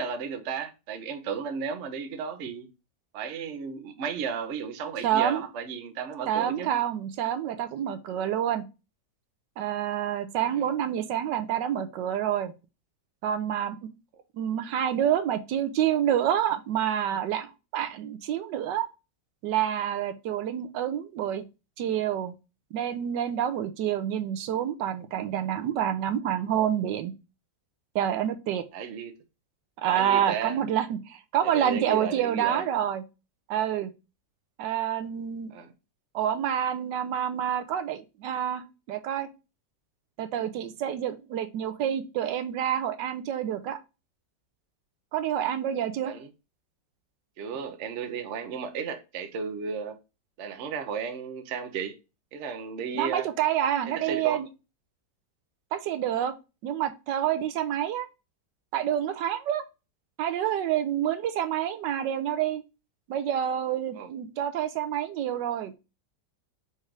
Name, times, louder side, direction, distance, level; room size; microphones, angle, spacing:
voice 1, 0.0-2.7 3.1-6.8 10.4-10.7 28.7-29.1 29.9-30.6 31.4-32.7 35.5-35.7 46.0-46.3 47.4-50.0 50.4-52.0 52.3-53.3 53.9-54.4 63.9-64.1, right 6 dB, 60° right, 0.7 m, -34 dB
voice 2, 5.0-5.5 6.3-8.6 9.6-12.5 13.2-13.8 14.3-18.9 19.4-21.4 21.8-22.3 22.7-27.1 27.9-28.6 29.8-33.0 33.5-33.9 34.6-35.5 36.1-38.6 38.9-39.3 40.2-43.8 45.1-46.1 52.9-54.5 55.7-56.3 56.6-58.1 58.7-59.6 60.2-62.6 63.1-65.8, right 10 dB, 80° right, 1.2 m, -28 dB
4.2 x 2.5 x 4.5 m
omnidirectional pair, 1.9 m